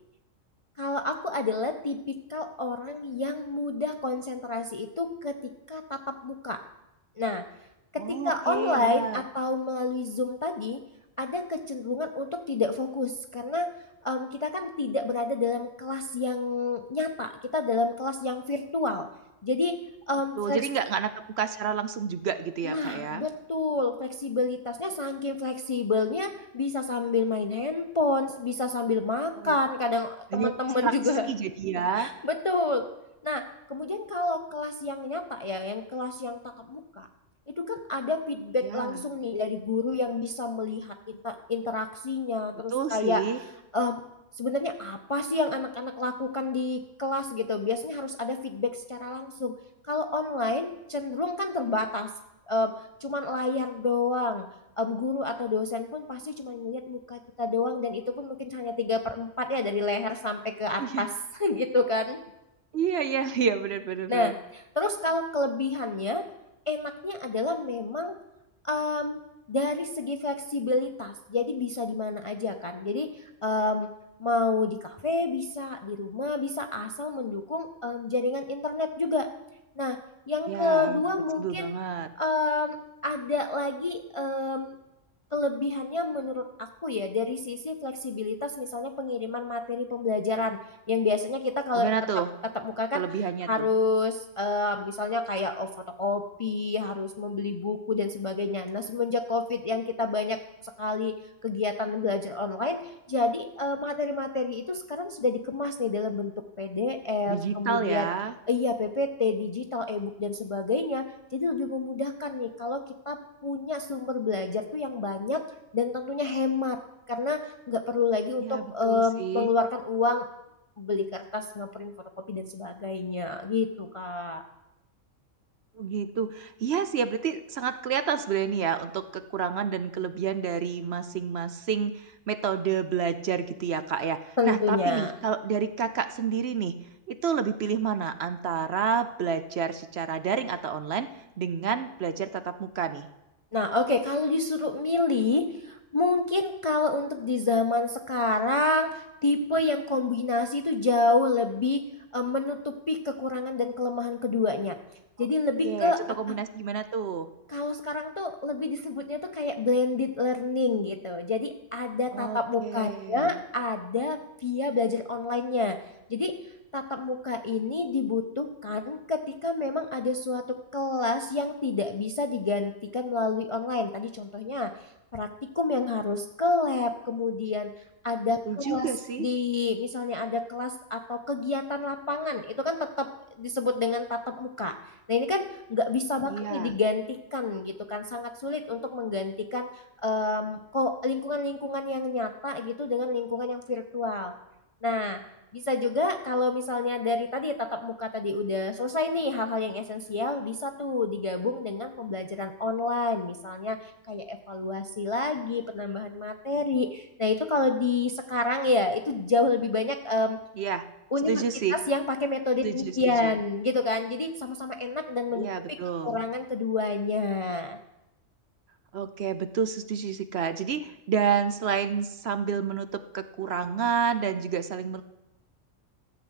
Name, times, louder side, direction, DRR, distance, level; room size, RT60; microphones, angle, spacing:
voice 1, 0.8-5.4 5.7-6.6 7.2-7.4 7.9-10.8 11.2-13.7 14.0-19.1 19.4-19.8 20.1-20.6 22.6-31.3 31.9-32.9 33.2-36.4 36.7-37.1 37.5-43.2 43.7-44.0 44.3-49.5 49.9-52.1 52.5-54.5 54.8-62.2 64.1-66.3 66.7-68.2 68.6-69.2 69.5-73.9 74.2-79.3 79.8-80.0 80.3-81.7 82.2-82.8 83.0-84.7 85.3-90.6 90.9-91.9 92.1-92.2 92.6-93.0 93.4-108.1 108.5-115.4 115.7-116.8 117.1-120.3 120.8-121.9 122.3-124.4 134.4-135.1 143.5-151.8 152.1-154.8 155.2-156.0 156.3-156.4 157.5-165.8 166.1-178.9 179.2-183.1 183.4-194.3 194.8-195.2 195.5-210.4 211.1-211.4 211.7-215.8 216.0-217.8, left 3 dB, 40° left, 5 dB, 0.4 m, -29 dB
voice 2, 8.0-9.2 20.4-23.3 29.4-29.5 30.3-30.5 30.8-30.9 31.3-32.1 38.6-39.0 42.7-43.4 60.8-61.1 62.7-64.3 80.5-81.0 81.4-82.1 91.7-92.3 92.9-93.7 107.3-108.3 118.4-119.5 125.7-136.7 137.1-141.1 141.4-143.1 155.2-155.3 155.6-157.3 162.1-163.4 178.5-179.3 186.3-186.8 210.6-210.9 211.3-211.8 212.6-213.3 215.3-216.2 218.9-225.0, right 7 dB, 60° right, 11 dB, 0.8 m, -29 dB
14.0 x 7.9 x 6.3 m, 0.94 s
omnidirectional pair, 1.3 m